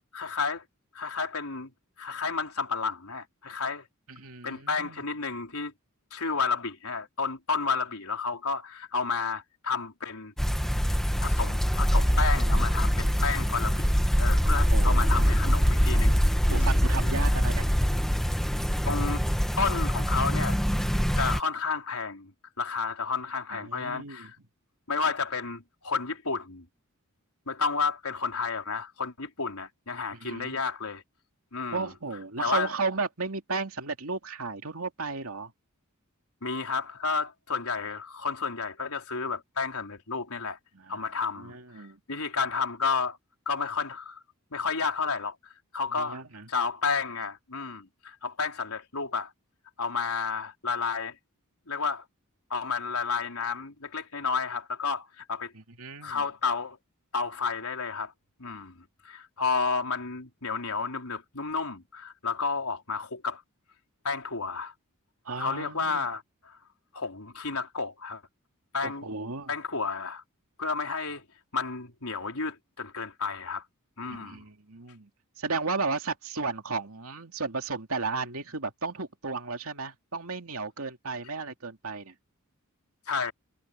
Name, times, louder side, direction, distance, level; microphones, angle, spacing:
voice 1, 0.1-0.6 0.9-1.7 2.0-3.9 4.4-5.7 6.1-10.3 11.2-13.8 14.2-16.2 16.5-16.7 18.8-19.2 19.6-20.6 21.2-24.4 24.9-26.7 27.5-31.0 31.5-31.9 32.4-32.7 36.4-40.6 40.9-43.2 43.5-44.2 44.5-46.2 46.5-49.3 49.8-51.2 51.7-52.0 52.5-55.5 56.0-56.8 57.1-58.1 58.4-63.4 64.0-64.7 65.4-66.6 66.9-68.2 68.7-69.0 69.5-70.2 70.6-71.2 71.5-73.6 74.0-74.4 83.1-83.3, left 5 dB, 90° left, 4.2 m, -31 dB
voice 2, 4.1-5.0 14.6-15.3 16.5-17.8 23.5-24.3 30.1-30.6 31.7-35.5 40.7-41.0 41.4-42.0 46.0-46.5 55.8-56.2 65.2-66.1 68.8-69.5 74.1-75.1 75.4-82.1, right 4 dB, 75° right, 2.5 m, -34 dB
sound 1, 10.4-21.4, equal, ahead, 1.3 m, -24 dB
head